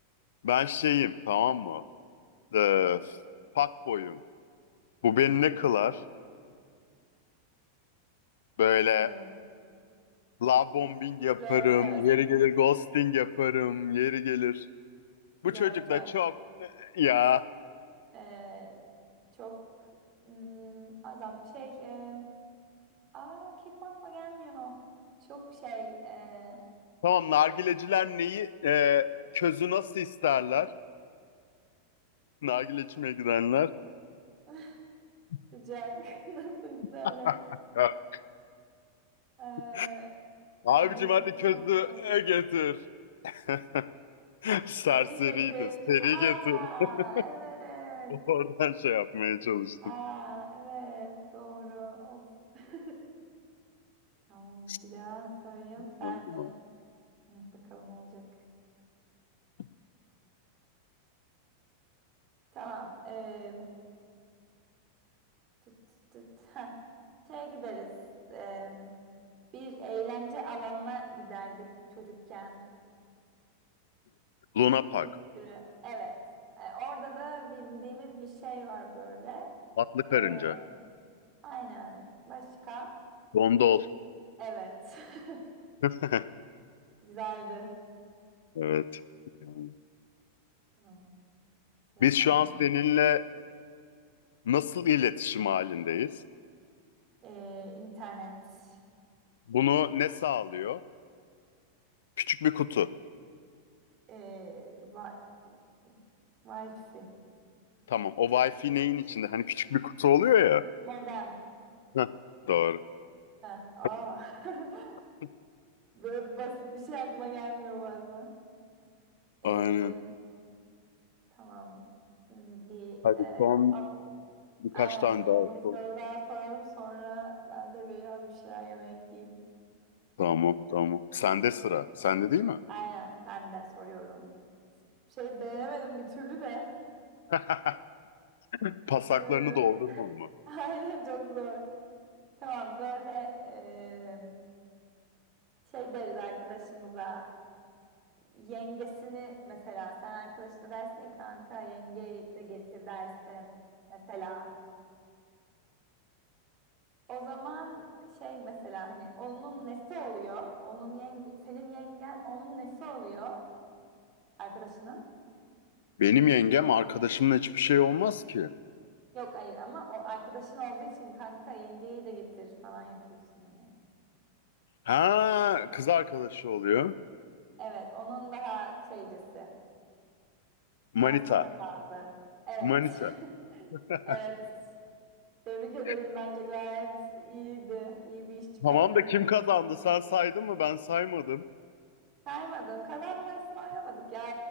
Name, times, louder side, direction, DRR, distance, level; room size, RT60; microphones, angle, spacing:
voice 1, 0.4-1.8 2.5-3.0 3.5-4.2 5.0-6.0 8.6-9.1 10.4-14.7 15.4-16.3 16.6-17.4 27.0-29.1 29.3-30.7 32.4-33.7 37.2-37.4 37.8-38.0 39.8-39.9 40.6-42.8 43.2-43.9 44.4-46.9 48.1-49.8 54.7-54.8 56.0-56.5 74.5-75.1 79.8-80.6 83.3-83.9 85.8-86.3 88.6-88.9 89.4-89.7 92.0-93.2 94.5-96.1 99.5-100.8 102.2-102.9 107.9-110.7 111.9-112.1 112.5-112.8 119.4-119.9 123.0-123.7 124.6-125.8 130.2-132.6 137.3-137.8 138.6-140.3 166.0-168.5 174.9-177.0 180.9-181.5 182.6-183.1 183.7-184.2 185.9-186.0 188.6-191.4, left 10 dB, 60° left, 19 dB, 0.3 m, -26 dB
voice 2, 8.9-9.3 11.4-12.0 15.5-16.1 18.1-18.8 19.3-19.5 20.2-22.2 23.1-24.7 25.3-26.6 34.4-34.8 35.5-37.4 39.4-40.1 40.7-42.1 44.9-48.1 49.8-52.2 52.5-52.9 54.3-56.7 57.3-58.2 62.5-63.6 66.1-66.7 67.2-67.9 68.3-68.9 69.5-71.7 71.9-72.6 75.0-75.1 75.3-76.1 76.6-79.5 80.1-80.6 81.4-82.9 84.4-85.4 87.0-87.7 90.8-91.1 91.9-92.5 97.2-98.3 104.1-105.2 105.4-105.5 106.4-107.1 110.8-111.3 113.4-115.1 115.9-118.3 119.4-120.1 121.3-121.9 122.3-123.8 124.7-129.3 132.7-134.3 135.1-136.6 139.1-140.0 140.4-141.6 142.4-144.3 145.7-147.3 148.3-153.5 153.9-154.5 157.1-157.9 158.2-163.4 164.4-165.0 169.1-173.7 177.6-179.5 181.0-182.1 182.5-183.1 183.5-184.4 185.4-189.2 189.5-189.6 192.2-194.3, right 4 dB, 35° right, 1 dB, 3.4 m, -41 dB
17.5 x 10.0 x 6.8 m, 2.1 s
figure-of-eight pair, 90°, 0 cm